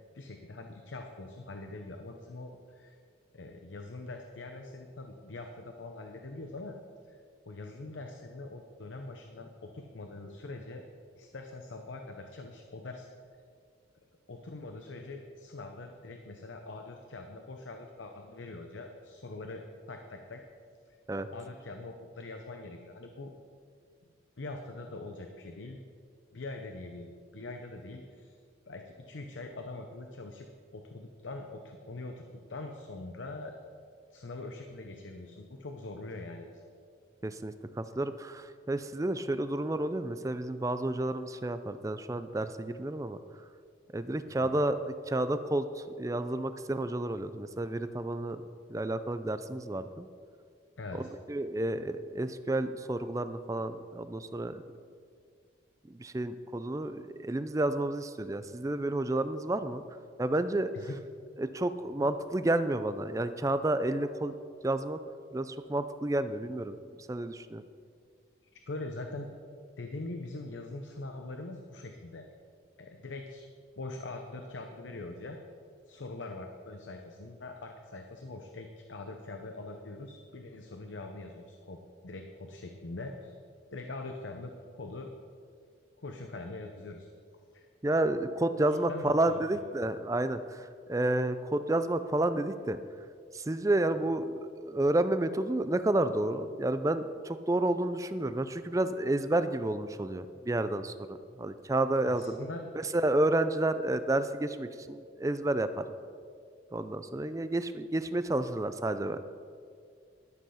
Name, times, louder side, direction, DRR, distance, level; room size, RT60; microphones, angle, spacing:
voice 1, 0.1-3.0 3.3-6.8 7.0-7.2 7.4-10.8 11.1-13.1 14.3-20.4 20.9-21.0 21.3-23.3 24.4-25.8 26.3-28.4 28.7-30.5 30.7-32.2 32.5-33.6 34.1-36.7 44.3-44.6 50.8-51.1 60.7-61.0 62.0-62.1 68.5-69.3 69.8-72.3 72.8-73.5 73.8-75.4 75.9-83.4 83.7-85.1 86.0-87.1 87.5-87.6 88.6-89.6 102.1-102.7, left 2 dB, 85° left, 4 dB, 0.8 m, -43 dB
voice 2, 37.2-43.2 43.9-48.4 48.7-50.1 50.9-51.0 51.3-54.6 55.9-59.8 60.2-60.7 61.4-64.3 64.6-65.0 65.3-66.8 67.1-67.6 87.8-92.8 93.3-102.5 102.9-105.8 106.7-109.2, right 1 dB, 15° right, 11 dB, 0.4 m, -30 dB
12.0 x 7.8 x 5.6 m, 2.2 s
head